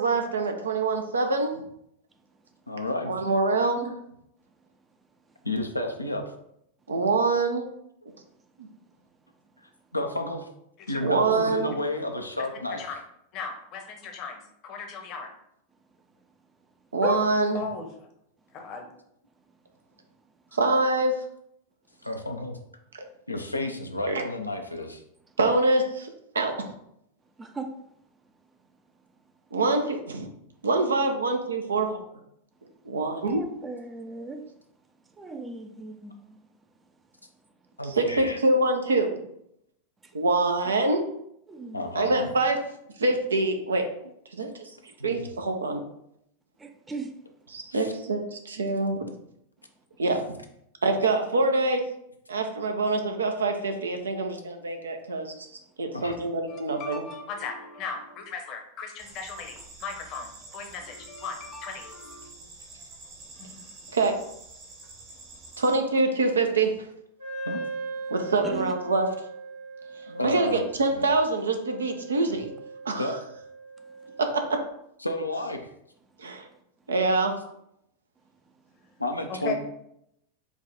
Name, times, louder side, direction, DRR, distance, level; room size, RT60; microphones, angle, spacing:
voice 1, 0.0-1.5 3.1-3.9 6.9-7.6 11.0-11.7 16.9-17.6 20.5-21.1 24.1-24.2 25.4-26.1 26.3-26.7 29.5-30.3 30.6-31.9 32.9-33.4 37.9-39.2 40.1-41.0 41.9-42.6 43.0-43.9 44.3-44.7 45.0-45.8 47.5-49.0 50.0-50.2 50.8-51.8 52.3-55.3 55.8-57.0 63.9-64.2 65.6-66.7 68.1-69.1 70.2-72.5 72.9-73.1 74.2-74.6 76.2-76.5 76.9-77.4, right 3 dB, 70° right, 4 dB, 0.6 m, -25 dB
voice 2, 2.7-3.1 5.4-6.2 9.9-10.5 10.9-12.8 22.0-22.6 23.3-25.0 37.8-38.4 41.7-42.3 45.0-45.2 47.7-47.9 55.9-56.2 67.4-67.6 70.1-70.6 70.9-71.1 73.0-73.2 75.0-75.7 79.0-79.5, left 1 dB, 85° left, 4 dB, 0.5 m, -31 dB
voice 3, 13.3-15.3 17.0-17.2 17.5-17.9 18.5-18.9 55.9-56.2 56.5-62.3 63.4-63.6 79.3-79.5, left 5 dB, 40° left, 4 dB, 0.8 m, -37 dB
voice 4, 27.4-27.7 33.3-34.4 35.2-36.4 37.8-38.0 41.5-41.9 46.6-47.1 68.4-68.7, right 3 dB, 15° right, 6 dB, 0.5 m, -38 dB
sound 1, 59.0-65.8, right 3 dB, 30° right, 1.0 m, -47 dB
Wind instrument woodwind instrument, 67.2-74.5, right 3 dB, 55° right, 1.1 m, -39 dB
4.7 x 2.3 x 4.0 m, 0.76 s
figure-of-eight pair, 90°, 0 cm